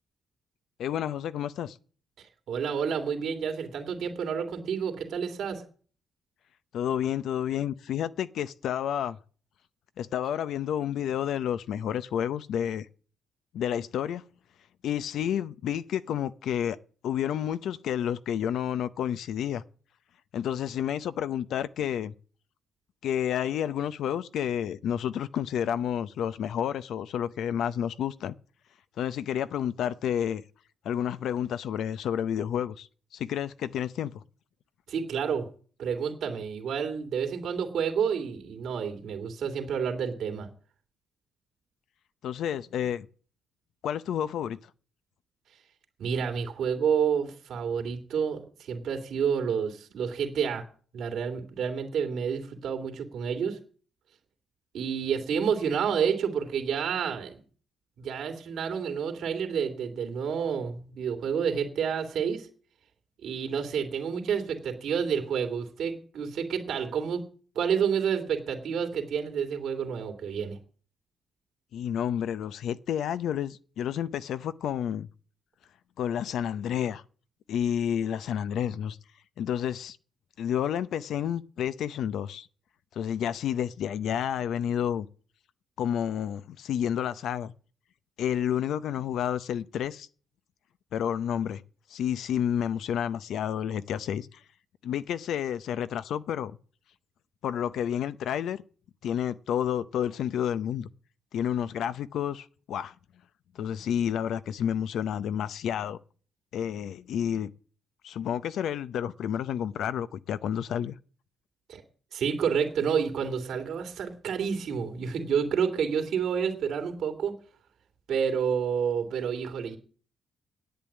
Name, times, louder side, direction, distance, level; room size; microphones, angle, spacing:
voice 1, 0.8-1.8 6.7-9.2 10.0-12.9 13.5-14.2 14.8-16.8 17.0-19.6 20.3-22.1 23.0-28.3 29.0-30.4 30.8-32.9 33.1-34.2 42.2-43.1 43.8-44.6 71.7-75.1 76.0-77.0 77.5-79.0 79.4-80.0 80.4-82.5 82.9-85.1 85.8-87.5 88.2-90.1 90.9-91.6 91.9-94.4 94.8-96.6 97.4-98.6 99.0-100.9 101.3-102.9 103.5-106.0 106.5-107.5 108.0-111.0, left 9 dB, 75° left, 0.7 m, -30 dB
voice 2, 2.5-5.6 34.9-35.5 35.8-40.5 46.0-50.6 50.9-53.6 54.7-57.4 58.0-62.5 63.2-67.2 67.5-70.6 111.7-111.8 112.1-117.3 118.1-119.8, right 7 dB, 70° right, 2.8 m, -29 dB
10.5 x 8.9 x 8.7 m
cardioid pair, 90°, 0 cm